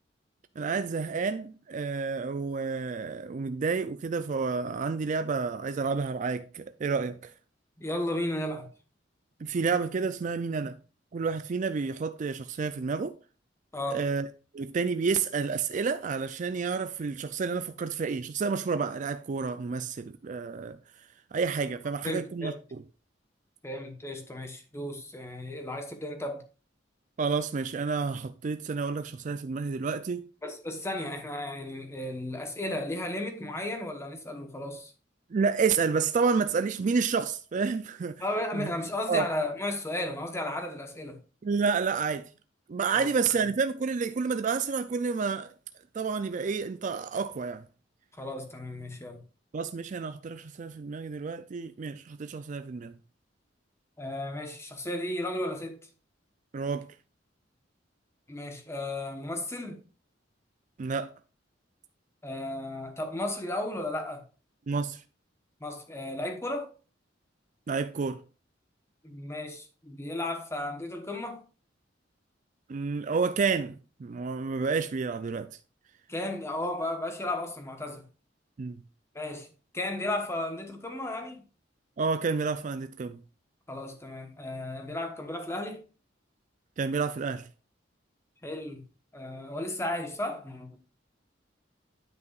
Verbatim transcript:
انا قاعد زهقان آه، و- ومتضايق وكده، فعندي لعبة عايز العبها معاك، ايه رأيك؟ يلا بينا نلعب. في لعبة كده اسمها مين انا. كل واحد فينا بيحط شخصية في دماغه. اه. آه، والتاني بيسأل أسئلة علشان يعرف الشخصية اللي انا فكرت فيها ايه. شخصية مشهورة بقى، لاعب كورة، ممثل، آه، اي حاجة، فاهم؟ حاجة حلو يكون حلو. مشهور. فهمت قشطة ماشي دوس، يعني اللي عايز تبدأ انت ابدأ. خلاص ماشي، انا حطيت سنة اقول لك شخصية في دماغي دلوقتي. بس بس ثانية، احنا يعني الأسئلة ليها ليميت معين ولا نسأل وخلاص؟ لا اسأل، بس طبعا ما تسأليش مين الشخص، فاهم؟ اه لا، انا مش قصدي اه على نوع السؤال، انا قصدي على عدد الأسئلة. لا لا عادي. بقى عادي، خلاص بس يعني فاهم، كل اللي كل ما تبقى اسرع كل ما طبعا يبقى ايه انت اقوى يعني. خلاص تمام ماشي يلا. خلاص ماشي، انا هحط لك شخصيه في دماغي دلوقتي. ماشي، حطيت شخصيه في دماغي. آه ماشي، الشخصية دي راجل ولا ست؟ راجل. ماشي، آه ممثل؟ لا. آه طب مصري الأول ولا لأ؟ مصري. مصري، آه لعيب كورة؟ لعيب كوره. ماشي، بيلعب في أندية القمة؟ أمم، هو كان هو ما بقاش بيلعب دلوقتي. كان هو ما بقاش يلعب أصلا، معتزل. أمم. ماشي، كان بيلعب في أندية القمة يعني. اه كان بيلعب في انديه قمه. خلاص تمام، آه بيلعب كان بيلعب في الأهلي. كان بيلعب في الاهلي. حلو. آه هو لسه عايش صح؟ مم.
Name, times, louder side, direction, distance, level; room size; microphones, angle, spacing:
voice 1, 0.6-7.3 9.4-10.8 11.1-13.1 13.9-14.3 14.5-20.8 21.3-22.8 27.2-30.3 35.3-38.2 38.5-38.7 39.1-39.3 41.4-42.3 42.7-45.5 45.9-47.6 49.5-52.9 56.5-56.9 60.8-61.1 64.7-65.0 67.7-68.2 72.7-75.5 78.6-78.8 82.0-83.2 86.8-87.5, right 5 dB, 40° right, 0.4 m, -30 dB
voice 2, 7.8-8.7 13.7-14.1 22.0-22.6 23.6-26.4 30.4-34.9 38.2-41.2 42.9-43.1 48.2-49.2 54.0-55.8 58.3-59.8 62.2-64.2 65.6-66.7 69.0-71.4 76.1-78.0 79.1-79.5 79.7-81.4 83.7-85.8 88.4-88.8 89.1-90.8, left 1 dB, 15° left, 1.1 m, -34 dB
9.4 x 8.1 x 2.4 m
head